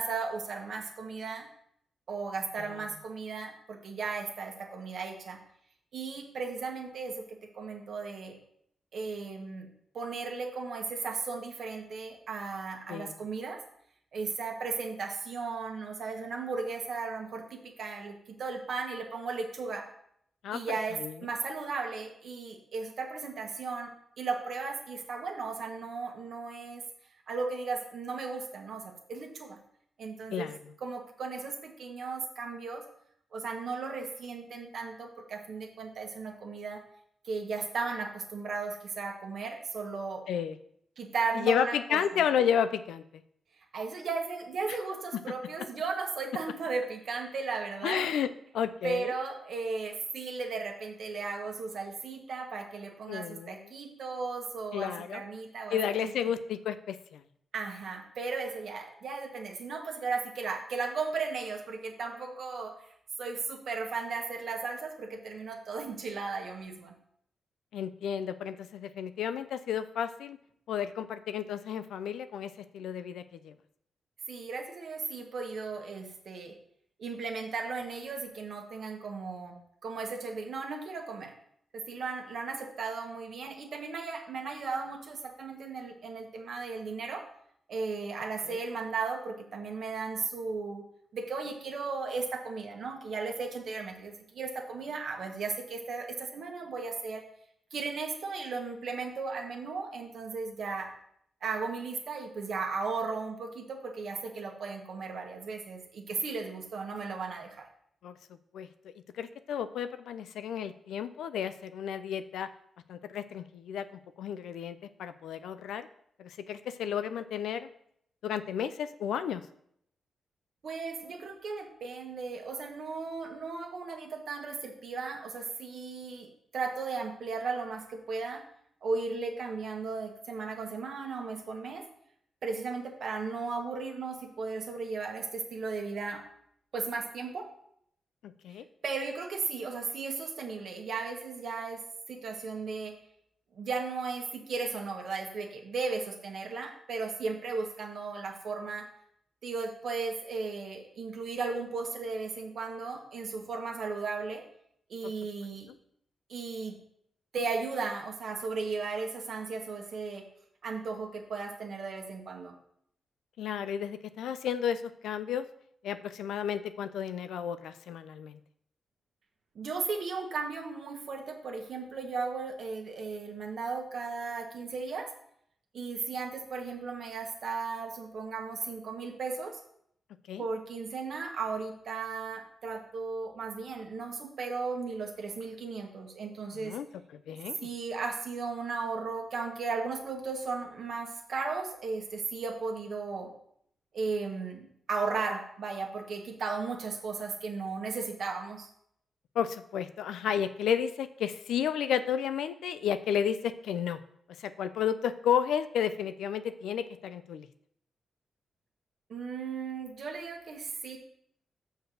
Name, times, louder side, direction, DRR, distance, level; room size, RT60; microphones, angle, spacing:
voice 1, 0.0-1.5 2.1-5.4 5.9-8.4 8.9-9.7 9.9-13.6 14.1-19.9 20.5-26.8 27.3-29.6 30.0-30.5 30.8-32.8 33.3-36.8 37.2-40.2 41.0-42.2 43.7-48.0 48.8-56.1 57.5-62.9 63.2-67.0 74.3-76.6 77.0-81.3 81.7-87.2 87.7-90.8 91.1-97.2 97.7-100.9 101.4-107.7 120.6-128.4 128.8-131.8 132.4-136.2 136.7-137.5 138.5-141.8 142.1-143.0 143.5-148.9 149.4-154.4 154.9-155.7 156.3-156.8 157.3-160.3 160.6-162.5 169.5-175.1 175.7-179.6 180.4-186.8 187.6-193.3 193.9-198.7 209.1-211.0, right 4 dB, 70° right, 2 dB, 1.5 m, -36 dB
voice 2, 20.4-21.1 30.3-30.6 40.3-40.6 41.3-43.0 44.7-44.8 47.8-48.3 48.5-49.1 53.1-53.6 54.7-55.2 55.7-57.2 67.7-70.4 70.7-73.5 88.5-88.6 108.0-108.1 108.5-108.7 109.2-112.5 112.9-113.9 114.2-115.9 116.2-117.7 118.2-119.4 138.2-138.6 163.4-165.5 165.8-168.4 180.3-180.4 186.5-186.9 187.3-187.7 199.4-204.0 204.4-207.5, left 8 dB, 85° left, 12 dB, 0.5 m, -32 dB
6.5 x 4.6 x 6.3 m, 0.70 s
supercardioid pair, 55°, 0 cm